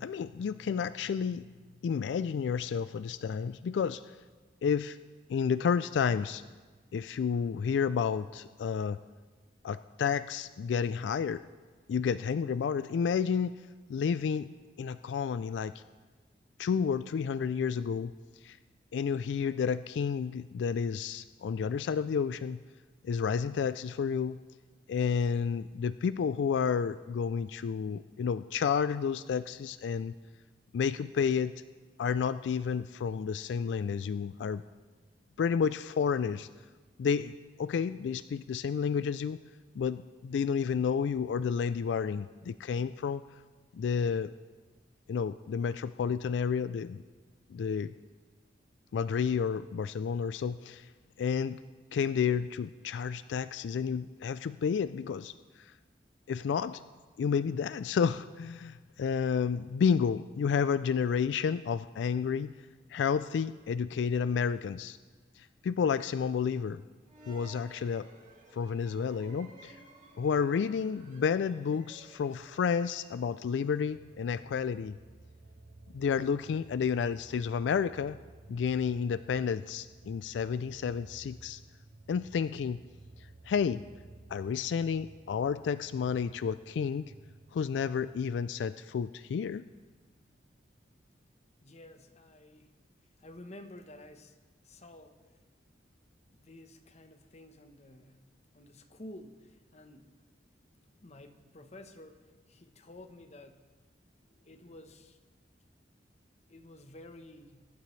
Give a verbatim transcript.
I mean, you can actually imagine yourself at these times, because if in the current times, if you hear about uh, a tax getting higher, you get angry about it. Imagine living in a colony like two or three hundred years ago, and you hear that a king that is on the other side of the ocean is rising taxes for you, and the people who are going to, you know, charge those taxes and make you pay it are not even from the same land as you, are pretty much foreigners. They, okay, they speak the same language as you, but they don't even know you or the land you are in. They came from the, you know, the metropolitan area, the the Madrid or Barcelona or so, and came there to charge taxes, and you have to pay it, because if not, you may be dead. So, um, bingo, you have a generation of angry, healthy, educated Americans. People like Simon Bolivar, who was actually uh, from Venezuela, you know, who are reading banned books from France about liberty and equality. They are looking at the United States of America gaining independence in seventeen seventy-six and thinking, hey, are we sending our tax money to a king who's never even set foot here? Yes, I I remember that I s- saw these kind of things on the on the school, and my professor, he told me that it was it was very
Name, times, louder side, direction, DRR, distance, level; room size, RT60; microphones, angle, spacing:
voice 1, 0.0-1.4 1.8-4.0 4.6-5.0 5.3-6.4 6.9-9.0 9.6-11.4 11.9-13.5 13.9-14.5 14.8-15.7 16.6-18.1 18.4-18.6 18.9-22.6 23.0-24.4 24.9-30.1 30.7-31.6 32.0-34.6 35.4-36.5 37.0-37.3 37.6-39.4 39.8-43.2 43.7-44.3 45.1-47.0 47.5-47.9 48.9-50.9 51.2-51.6 51.9-55.3 56.3-56.8 57.2-62.5 62.9-65.0 65.4-66.8 67.3-68.1 68.5-69.8 70.2-74.9 75.9-78.2 78.5-81.6 82.1-82.8 83.5-83.8 84.3-87.1 87.5-89.6, left 6 dB, 85° left, 14 dB, 0.3 m, -30 dB
sound 1, 67.1-73.5, right 2 dB, 45° right, 3.0 m, -56 dB
sound 2, 73.9-91.4 91.7-91.8, right 2 dB, 60° right, 0.7 m, -55 dB
voice 2, 91.6-92.8 93.2-94.4 94.6-95.5 96.3-100.3 100.7-103.6 104.3-105.2 106.5-107.7, left 1 dB, 40° left, 7 dB, 1.0 m, -52 dB
22.5 x 12.0 x 3.2 m, 1.4 s
head